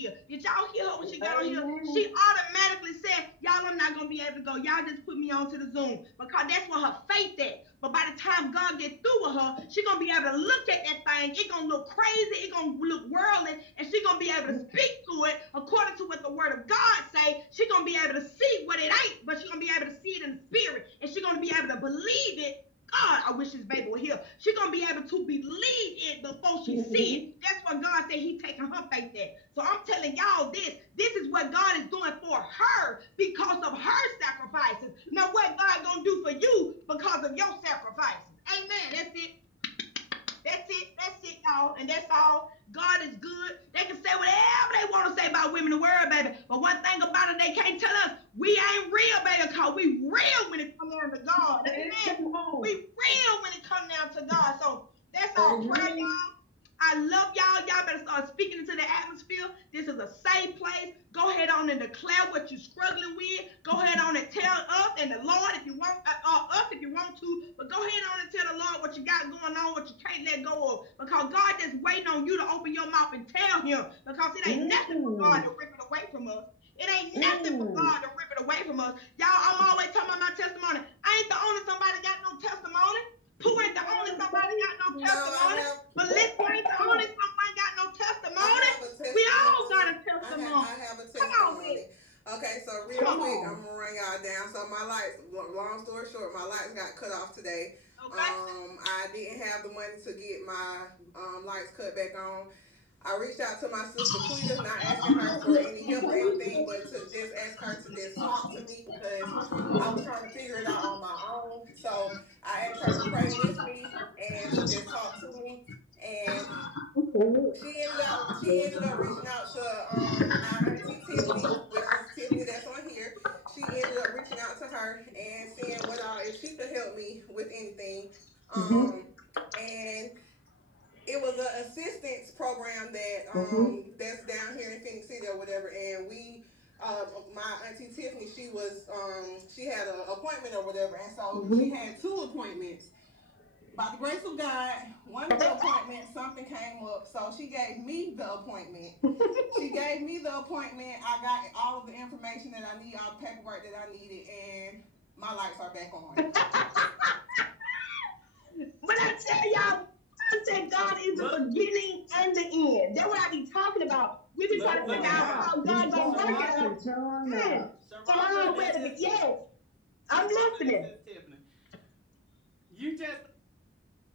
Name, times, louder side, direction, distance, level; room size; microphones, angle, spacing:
voice 1, 0.0-1.6 1.9-7.6 7.8-22.5 22.9-27.2 27.4-29.3 29.6-38.2 38.5-39.3 40.4-42.4 42.7-52.1 52.6-54.8 55.1-56.3 56.8-60.9 61.1-74.8 75.2-76.4 76.8-77.4 77.8-83.0 83.4-85.6 86.0-88.7 89.1-90.7 91.2-91.8 93.0-93.2 98.0-98.3 104.0-106.7 107.6-107.7 108.2-108.3 108.9-109.9 110.7-110.9 112.8-115.0 116.3-119.6 119.9-122.0 123.6-123.9 125.7-125.9 128.5-128.9 133.3-133.7 141.3-141.7 145.4-145.8 149.0-149.6 156.2-158.1 158.5-159.8 160.2-164.1 164.3-166.7 167.3-167.6 168.1-169.3 170.1-170.8, left 3 dB, 75° left, 0.9 m, -28 dB
voice 2, 1.0-2.0 14.5-14.6 26.7-27.2 51.6-52.7 55.4-56.1 74.4-75.4 77.1-77.9 83.6-84.7 86.1-87.0 93.0-93.5 164.5-167.6, left 1 dB, 35° left, 1.1 m, -32 dB
voice 3, 84.9-85.7 88.4-89.9 90.2-113.9 114.2-115.6 116.0-116.6 117.5-128.1 128.5-129.0 129.6-130.3 131.1-136.5 136.8-143.1 143.7-149.0 149.5-154.8 155.2-156.2 158.3-158.4, left 1 dB, 10° left, 3.6 m, -37 dB
voice 4, 164.5-165.6 166.1-166.7 167.9-169.2 170.2-171.4 172.7-173.3, equal, 5° right, 1.4 m, -39 dB
5.9 x 5.4 x 6.9 m
head